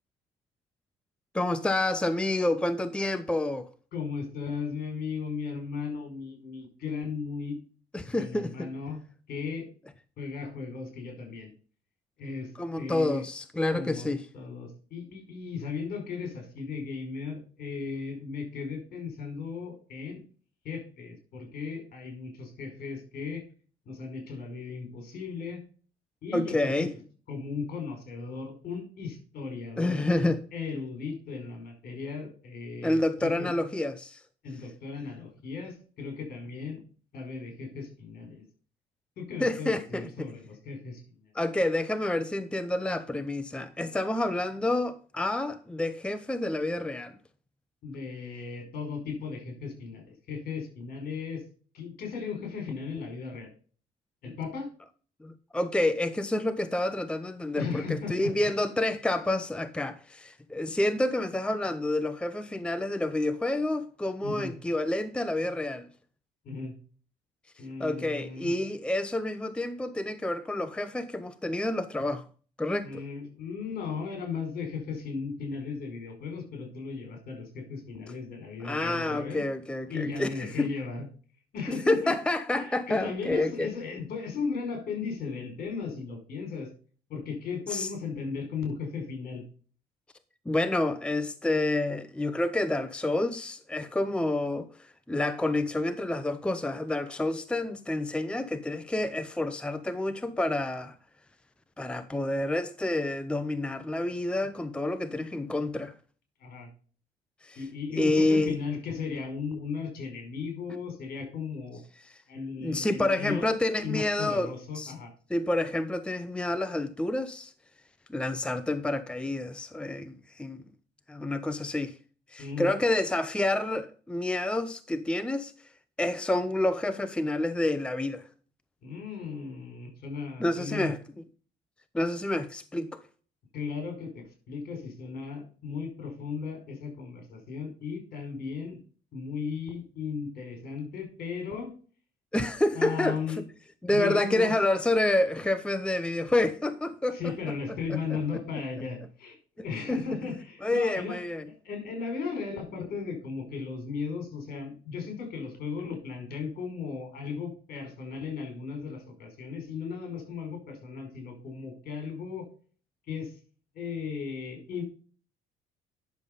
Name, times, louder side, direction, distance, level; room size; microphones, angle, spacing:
voice 1, 1.3-3.7 7.9-8.7 12.6-14.3 26.3-26.9 29.8-30.4 32.8-34.2 39.4-40.3 41.3-47.2 55.2-65.9 67.8-72.2 72.6-73.0 78.6-80.7 81.9-83.7 87.7-87.9 90.5-100.9 101.8-105.9 107.4-107.6 107.9-108.6 112.0-112.2 112.6-114.9 115.3-117.5 118.1-120.6 121.1-122.0 122.3-125.5 126.0-128.2 130.4-131.0 131.9-133.0 142.3-143.4 143.8-147.2 149.9-150.0 150.6-151.4, left 1 dB, 5° left, 0.7 m, -28 dB
voice 2, 3.9-7.6 8.0-9.0 9.3-9.7 10.2-11.5 12.2-13.2 13.7-14.1 14.3-20.2 20.6-23.4 23.9-25.6 26.2-26.9 27.3-33.5 34.4-36.8 37.1-38.4 39.2-41.0 47.8-51.4 51.7-53.5 54.2-54.7 57.6-58.5 64.2-64.5 66.4-66.7 67.6-68.5 72.8-79.4 79.9-81.1 81.5-82.1 82.6-86.7 87.1-89.4 106.4-106.7 107.6-111.8 112.3-113.4 113.8-115.1 122.4-122.7 128.8-130.9 133.5-138.8 139.1-141.7 142.7-143.4 143.9-144.6 147.1-162.5 163.1-163.3 163.7-164.8, left 5 dB, 60° left, 5.4 m, -36 dB
10.5 x 6.9 x 5.4 m
cardioid pair, 110°, 17 cm